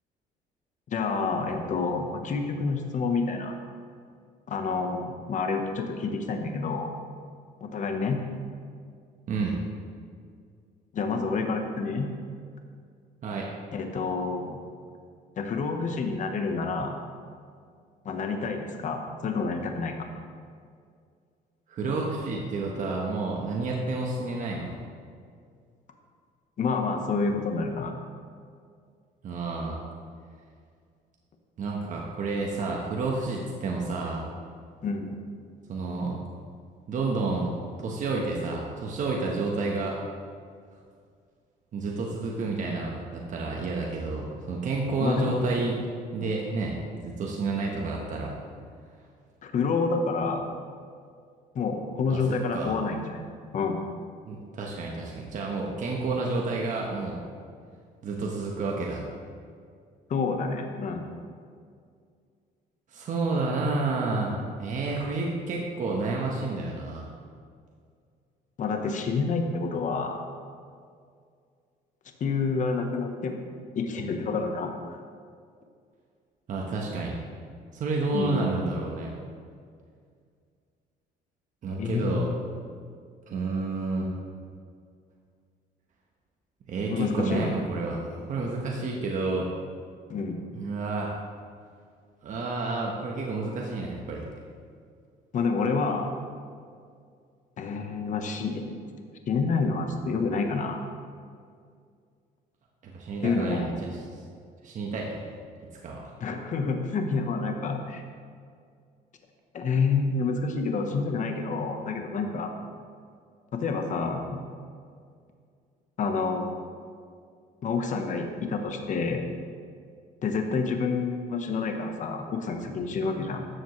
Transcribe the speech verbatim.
じゃあ、えっと、まあ、究極の質問みたいな、あの、まあ、あれをちょっと聞いていきたいんだけど、お互いにね。うん。じゃあ、まず俺から聞くね。はい。えっと、じゃあ不老不死になれるなら、まあ、なりたいですか、それともなりたくないか？不老不死ってことはもう何やっても死ねないの？まあまあ、そういうことになるかな。ああ。なんかこれさ、不老不死っつってもさ、うん。その、どんどん年老いてさ、年老いた状態がずっと続くみたいな、だったら嫌だけど、その健康な状まあ、態でね、ずっと死なないとかだったら、不老だから、もう、このあ、状態から追わそっか。ないんじゃない？うん。ん確かに確かに。じゃあもう健康な状態がもうずっと続くわけだ。そうだね。うん。そうだなぁ。えー、これ結構悩ましいんだよな。まあ、だって死ねないってことは、地球がなくなっても生きてるってことだから。あ、確かに。それどうなるんだろうね。なえけど、ー、うーん。えー、結構難しいな。悩む、これは。これ難しいけど、うん。うわーあー、これ結構難しいね、これって。まあでも俺は、えー、まあ死、死ねないのはちょっと良くないかな。っやっぱ死にていうのも、たくない。じゃあ、し死にたいね。いつかは。いやまあなんか、えー、難しいけど、死にたくないけど、だけどなんか、例えばさ、あの、まあ、奥さんがい、いたとして、で、絶対自分は死なないからさ、奥さんが先に死ぬわけじゃん。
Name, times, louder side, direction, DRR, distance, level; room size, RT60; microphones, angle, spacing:
voice 1, 0.9-3.5 4.5-6.9 7.6-8.2 10.9-12.1 13.7-14.6 15.4-17.0 18.0-20.0 26.6-27.9 34.8-35.2 45.0-45.4 49.4-50.5 51.5-53.2 53.5-53.8 60.1-61.1 68.6-70.2 72.2-73.4 73.7-74.7 78.1-78.5 81.7-82.3 86.9-87.5 90.1-90.4 95.3-96.1 97.6-98.8 99.3-100.8 103.2-103.7 106.2-108.0 109.5-112.5 113.5-114.4 116.0-116.6 117.6-119.2 120.2-123.5, left 4 dB, 50° left, 4 dB, 1.1 m, -28 dB
voice 2, 9.3-9.6 13.2-13.5 21.7-24.8 29.2-29.8 31.6-34.2 35.7-36.2 36.9-40.0 41.7-45.8 46.1-48.3 52.1-52.7 54.3-57.2 58.0-59.1 62.9-67.1 76.5-77.2 77.7-79.1 81.6-82.3 83.3-84.1 86.7-89.5 90.5-91.1 92.2-94.3 102.8-104.0 104.6-105.3 105.8-106.0, right 3 dB, 50° right, -1 dB, 1.2 m, -30 dB
12.5 x 7.1 x 3.2 m, 2.2 s
cardioid pair, 110°, 17 cm